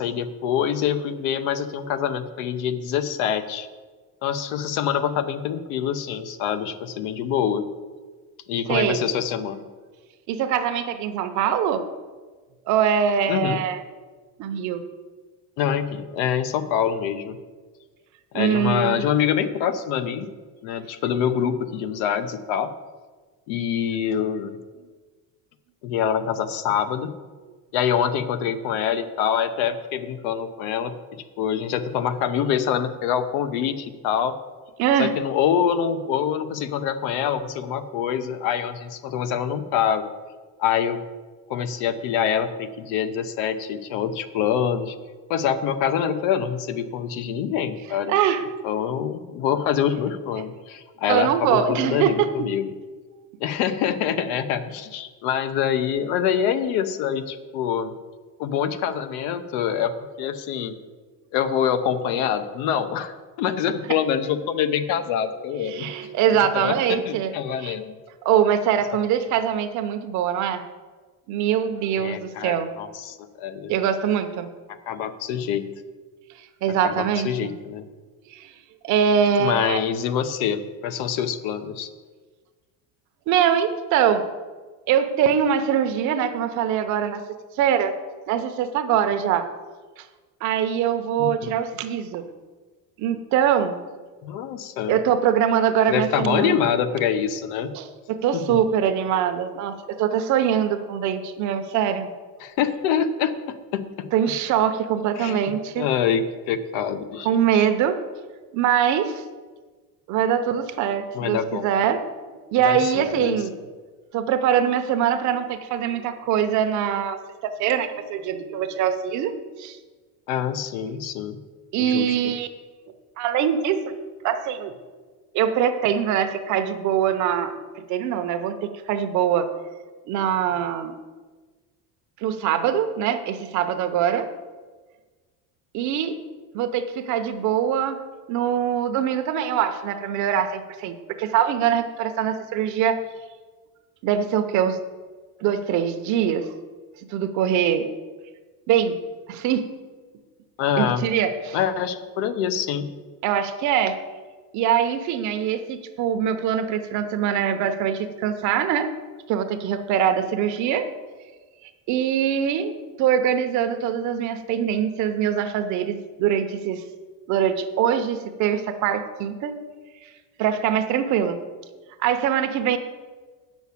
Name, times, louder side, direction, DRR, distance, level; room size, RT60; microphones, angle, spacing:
voice 1, 0.0-3.7 4.2-7.7 8.5-9.6 13.3-13.6 15.6-17.4 18.3-20.3 20.6-22.7 23.5-24.5 25.8-27.1 27.7-34.3 35.0-40.1 40.6-41.0 41.5-45.0 45.3-48.1 48.6-52.7 53.4-57.9 58.4-60.7 61.3-65.9 66.5-67.9 72.0-73.7 74.9-75.7 76.8-77.9 79.4-81.9 91.2-91.5 94.2-95.0 95.9-97.7 98.3-98.6 102.4-103.4 103.7-104.1 105.2-105.4 105.8-107.7 111.1-111.7 112.6-113.4 120.3-121.4 121.8-122.2 150.6-151.0 151.5-152.9, left 8 dB, 70° left, 11 dB, 1.0 m, -25 dB
voice 2, 8.7-9.0 10.3-11.8 12.7-13.8 14.4-14.8 18.3-19.1 34.8-35.1 48.1-48.4 51.1-52.5 65.6-67.3 67.6-67.7 68.2-70.6 71.3-72.7 73.7-74.5 76.6-77.5 78.3-78.5 78.8-79.8 83.3-84.3 84.9-87.2 87.5-87.9 88.3-89.5 90.0-90.1 90.4-92.2 93.0-93.8 94.9-96.6 97.7-102.1 104.1-105.9 107.2-108.0 108.5-109.2 110.1-112.0 112.3-113.5 114.1-119.8 121.7-122.5 123.2-123.8 124.2-124.7 125.3-129.5 130.1-130.9 132.2-134.3 135.7-136.2 136.5-138.0 138.3-143.0 144.0-144.8 145.4-146.5 147.1-147.9 148.7-149.0 149.3-149.7 150.8-151.6 153.2-154.0 154.5-158.9 159.3-160.9 161.9-162.7 163.0-166.8 167.3-169.6 170.4-171.4 172.0-172.8, right 9 dB, 45° right, 9 dB, 0.8 m, -23 dB
8.4 x 6.3 x 8.4 m, 1.4 s
cardioid pair, 175°, 39 cm